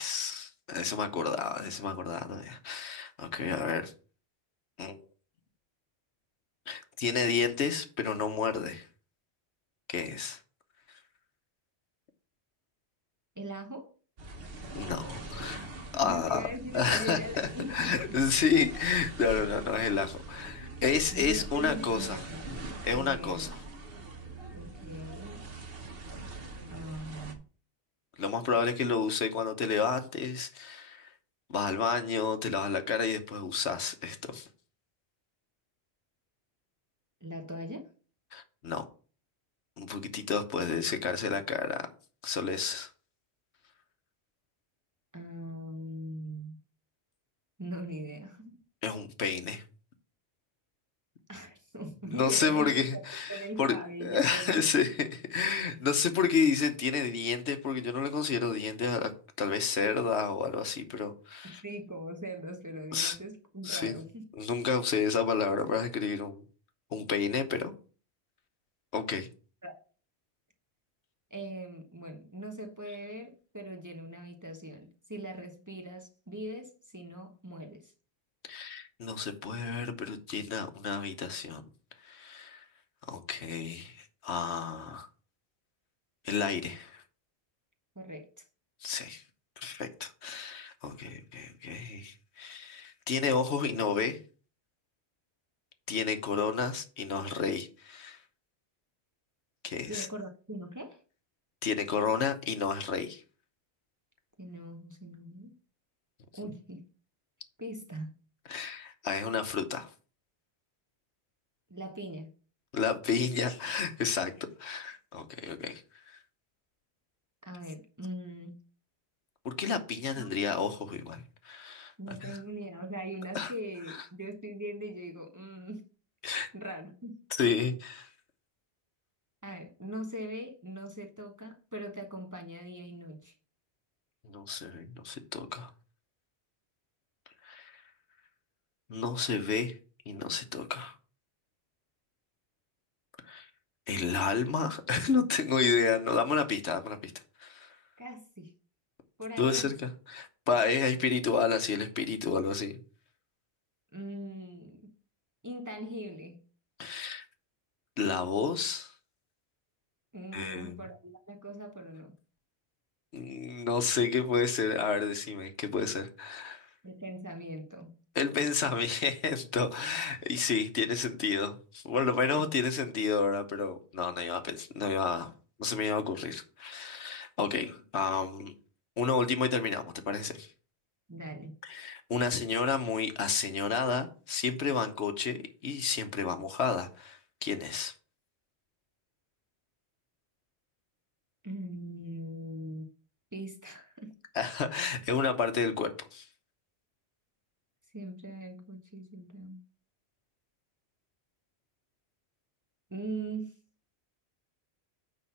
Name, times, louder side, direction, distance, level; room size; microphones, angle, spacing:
voice 1, 0.0-3.9 4.8-5.0 6.7-8.9 9.9-10.4 14.7-15.7 15.9-16.4 16.7-17.2 17.7-22.2 22.8-23.5 28.2-31.1 31.5-34.5 38.3-38.9 39.8-41.8 42.2-42.9 48.8-49.6 52.1-59.1 59.4-61.6 62.9-63.2 63.6-63.9 64.4-66.4 66.9-67.7 68.9-69.3 78.5-81.6 82.0-82.6 83.1-85.1 86.2-87.0 88.8-89.2 89.6-94.2 95.9-98.2 99.6-100.1 101.6-103.2 108.5-109.9 112.7-115.8 119.4-121.9 122.2-122.4 123.3-123.5 123.9-124.0 126.2-126.5 127.3-128.1 134.2-135.7 137.4-137.8 138.9-139.7 140.1-140.9 143.3-143.5 143.9-147.1 147.4-147.7 149.4-149.7 150.1-152.8 156.8-157.2 158.0-158.9 160.3-160.8 163.1-166.7 168.1-175.3 175.6-178.5 179.0-180.5 181.6-187.9 194.3-196.2, left 6 dB, 80° left, 1.2 m, -31 dB
voice 2, 13.4-13.9 16.0-18.2 21.1-22.5 22.9-23.5 24.5-25.4 26.7-27.4 37.2-37.9 45.1-46.6 47.6-48.5 51.3-53.0 53.3-54.6 61.4-64.3 69.6-69.7 71.3-77.9 88.0-88.4 99.9-101.0 104.4-105.5 106.3-106.8 107.6-108.1 111.7-112.3 117.4-118.6 120.2-120.3 122.0-125.8 126.5-127.2 129.4-133.3 148.0-148.5 149.2-149.7 153.9-154.9 155.4-156.4 160.1-162.1 166.8-168.0 181.1-181.6 191.4-192.9 193.3-194.1 197.9-199.6 202.9-203.5, equal, 20° right, 1.0 m, -41 dB
sound 1, 14.2-27.3, right 2 dB, 60° right, 1.5 m, -42 dB
9.5 x 3.8 x 5.7 m
omnidirectional pair, 1.1 m